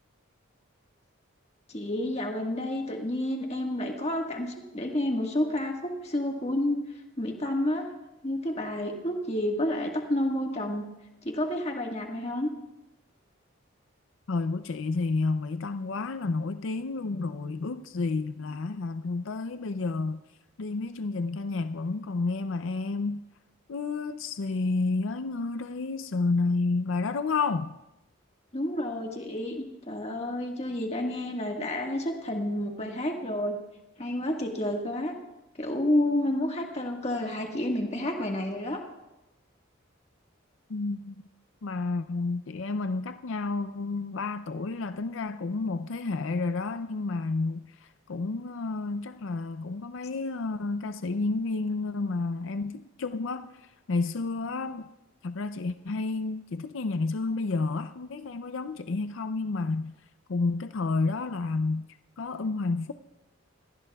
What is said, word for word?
Chị, dạo gần đây tự nhiên em lại có cảm xúc để nghe một số ca khúc xưa của Mỹ Tâm á, như cái bài Ước gì với lại Tóc nâu môi trầm. Chị có biết hai bài nhạc này không? Thời của chị thì à, Mỹ Tâm quá là nổi tiếng luôn rồi, ước gì là hả tới bây giờ đi mấy chương trình ca nhạc vẫn còn nghe mà em. Ước gì anh ở đây giờ này, bài đó đúng không? Đúng rồi chị, trời ơi, chưa gì đã nghe là đã xuất thành một bài hát rồi. Hay quá, tuyệt vời quá. Kiểu mai mốt hát karaoke là hai chị em mình phải hát bài này rồi đó. Ừ. Mà chị em mình cách nhau ba tuổi là tính ra cũng một thế hệ rồi đó, nhưng mà cũng ờ, chắc là cũng có mấy ờ, ca sĩ diễn viên mà em thích chung á. Ngày xưa á, thật ra chị hay chị thích nghe nhạc ngày xưa hơn bây giờ á, không biết em có giống chị hay không, nhưng mà cùng cái thời đó là có Ưng Hoàng Phúc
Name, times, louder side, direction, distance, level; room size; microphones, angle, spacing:
voice 1, 1.7-6.8 7.2-7.9 8.2-10.8 11.2-12.5 28.5-33.6 34.0-35.1 35.5-38.8, left 1 dB, 30° left, 1.6 m, -30 dB
voice 2, 14.3-20.2 20.6-23.2 23.7-27.8 40.7-41.2 41.6-54.9 55.2-59.9 60.3-61.9 62.2-62.9, left 3 dB, 65° left, 0.5 m, -30 dB
26.5 x 18.5 x 2.3 m
head